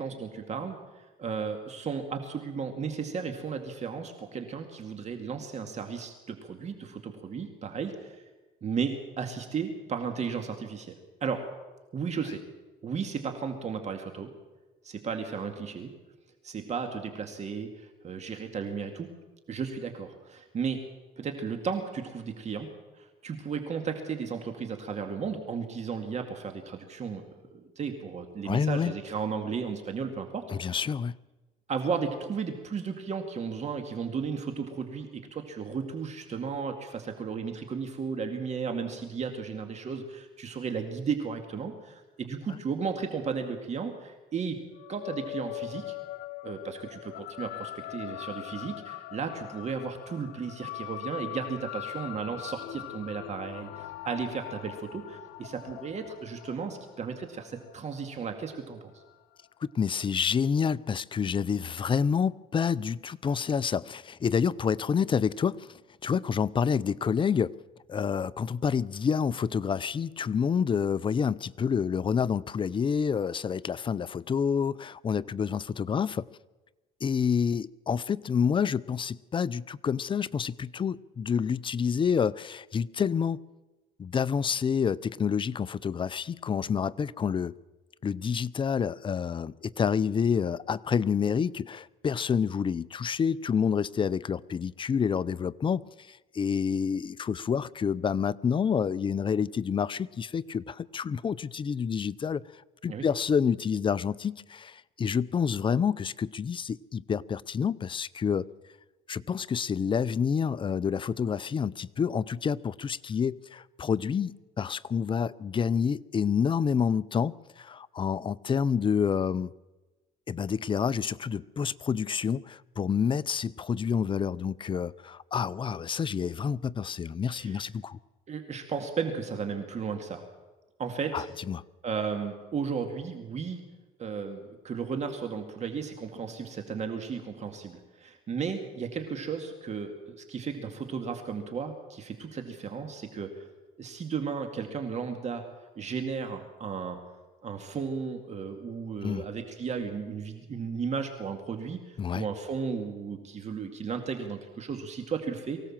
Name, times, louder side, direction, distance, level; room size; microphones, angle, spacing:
voice 1, 0.0-8.2 8.6-11.4 11.9-12.4 12.8-14.3 14.8-15.9 16.4-19.1 19.5-20.8 21.2-22.7 22.9-27.2 27.5-30.8 31.7-44.6 44.9-46.0 46.4-59.0 102.9-103.1 127.3-127.7 128.3-130.2 130.8-131.3 131.8-133.6 134.0-143.5 143.8-145.4 145.8-147.0 147.4-155.6, right 6 dB, 40° right, 2.3 m, -34 dB
voice 2, 28.5-28.9 30.5-31.1 42.5-42.6 59.6-67.6 67.9-76.3 77.0-83.4 84.0-87.5 88.0-102.4 102.8-108.5 109.1-119.5 120.3-128.0 131.1-131.6 149.0-149.2 152.0-152.2, left 6 dB, 30° left, 0.6 m, -28 dB
sound 1, 44.8-59.5, left 17 dB, 80° left, 0.7 m, -42 dB
23.5 x 16.5 x 7.4 m
cardioid pair, 110°, 17 cm